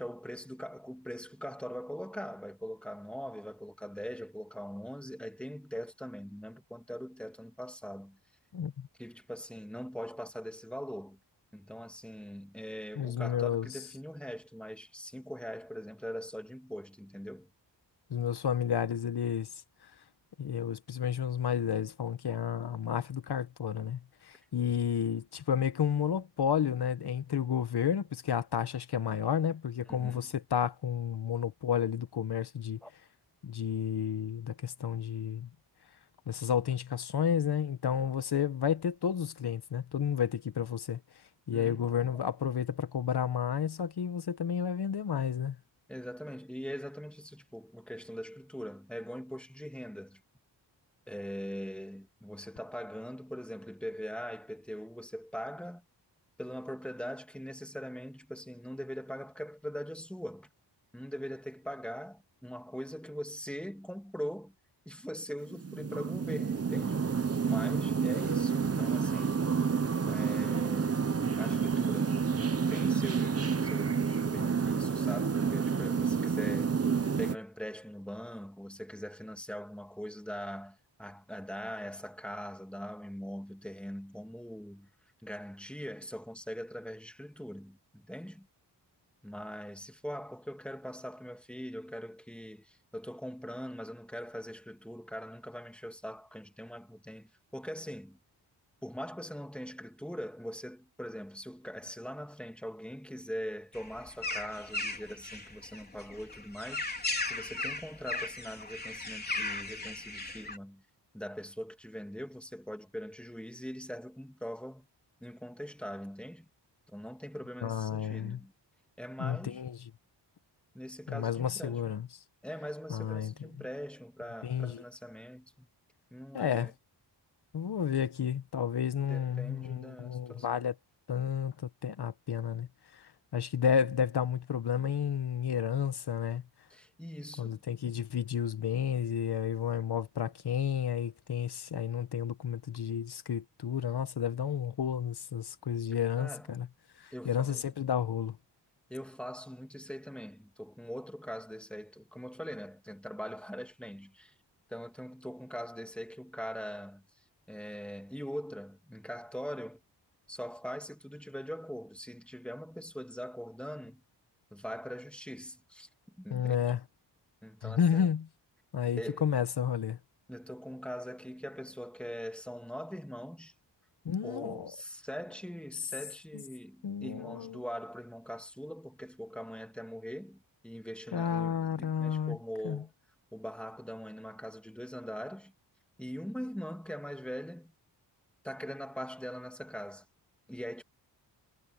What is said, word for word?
é o preço do ca- o preço que o cartório vai colocar. Vai colocar nove, vai colocar dez, vai colocar onze. Aí tem um teto também. Não lembro quanto era o teto ano passado. Que, tipo assim, não pode passar desse valor. Então, assim, é o Os cartório que define meus, o resto, mas cinco reais, por exemplo, era só de imposto, entendeu? os meus familiares, eles, eu, especialmente os mais velhos, falam que é a, a máfia do cartório, né? E, tipo, é meio que um monopólio, né, entre o governo, por isso que a taxa acho que é maior, né? Porque como Uhum. você tá com um monopólio ali do comércio de, de, da questão de dessas autenticações, né? Então você vai ter todos os clientes, né? Todo mundo vai ter que ir para você. E aí o Uhum. governo aproveita para cobrar mais, só que você também vai vender mais, né? Exatamente. E é exatamente isso, tipo, a questão da escritura. É igual imposto de renda. É, você está pagando, por exemplo, I P V A, I P T U, você paga pela uma propriedade que necessariamente, tipo assim, não deveria pagar porque a propriedade é sua. Não deveria ter que pagar uma coisa que você comprou e você usufrui para o governo, entende? Mas é isso. Então, assim, é, a escritura tem seus, seus benefícios, sabe? Porque, tipo, se você quiser pegar um empréstimo no banco, você quiser financiar alguma coisa, da a, a dar essa casa, dar o imóvel, o terreno como garantia, só consegue através de escritura, entende? Mas se for, ah, porque eu quero passar para o meu filho, eu quero que eu estou comprando, mas eu não quero fazer escritura, o cara nunca vai me encher o saco, porque a gente tem uma tem, porque assim, por mais que você não tenha escritura, você, por exemplo, se, o, ca- se lá na frente alguém quiser tomar a sua casa, ou dizer assim que você não pagou e tudo mais, se você tem um contrato assinado de reconhecimento de reconhecido de firma da pessoa que te vendeu, você pode ir perante o juiz e ele serve como prova incontestável, entende? Então não tem problema nesse Ah, sentido. é. É mais Entendi. nesse É caso mais de uma empréstimo. segurança. É mais uma Ah, segurança de entendi. empréstimo para para Entendi. financiamento. Não É, é, eu vou ver aqui. Talvez não, depende não, da não situação. valha tanto te- a pena, né? Acho que deve, deve dar muito problema em herança, né? E Quando isso. tem que dividir os bens e aí vai imóvel pra quem, aí tem esse, aí não tem o documento de, de escritura. Nossa, deve dar um rolo nessas coisas de herança, Cara, cara. eu, fa Herança sempre dá rolo. eu faço muito isso aí também. Tô com outro caso desse aí. tô- Como eu te falei, né? Tem trabalho várias frentes. Então, eu tenho, tô com um caso desse aí que o cara... é, e outra, em cartório, só faz se tudo tiver de acordo. Se tiver uma pessoa desacordando, vai para a justiça. Entende? É. Então, assim, Aí que é, começa o rolê. eu tô com um caso aqui que a pessoa quer... São nove irmãos. O Nossa. sete, sete irmãos doaram para o irmão caçula, porque ficou com a mãe até morrer, e investiu na, e, e Caraca. transformou o barraco da mãe numa casa de dois andares. E uma irmã, que é a mais velha, tá querendo a parte dela nessa casa. E aí, tipo,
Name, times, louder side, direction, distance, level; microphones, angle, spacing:
voice 1, 0.0-8.2 9.0-11.2 11.5-17.5 29.9-30.2 32.8-32.9 41.5-41.9 45.9-50.2 51.1-55.8 56.4-60.5 60.9-64.5 64.9-67.1 67.5-69.5 70.1-71.1 71.4-72.2 72.7-76.9 77.2-84.9 85.2-88.5 89.2-98.2 98.8-110.8 111.1-114.9 115.2-116.5 116.9-118.5 119.0-119.6 120.7-121.8 122.4-125.7 126.1-126.7 129.1-130.6 136.7-137.6 146.2-146.5 147.1-147.6 148.9-154.3 154.7-157.0 157.5-159.8 160.3-164.0 164.5-165.9 166.2-166.7 167.4-168.1 169.0-169.3 170.3-173.5 174.2-182.9 183.3-185.5 186.0-187.7 188.4-190.0 190.5-190.8, equal, ahead, 2.8 m, -42 dB
voice 2, 8.5-8.9 13.0-13.7 18.1-19.5 19.8-19.9 20.4-32.8 33.4-35.5 36.3-41.0 41.5-45.6 117.6-118.4 119.2-119.8 121.1-122.1 122.9-123.3 124.4-124.8 126.3-126.7 127.5-130.7 131.1-132.7 132.9-136.4 137.4-146.7 147.0-148.4 166.3-166.8 167.6-168.3 168.7-170.0 174.0-174.7 176.8-177.6 181.1-182.4 182.6-182.8, left 8 dB, 60° left, 1.4 m, -31 dB
sound 1, 65.5-77.4, right 6 dB, 35° right, 1.1 m, -29 dB
sound 2, 103.7-110.6, left 2 dB, 20° left, 3.9 m, -37 dB
cardioid pair, 90°, 43 cm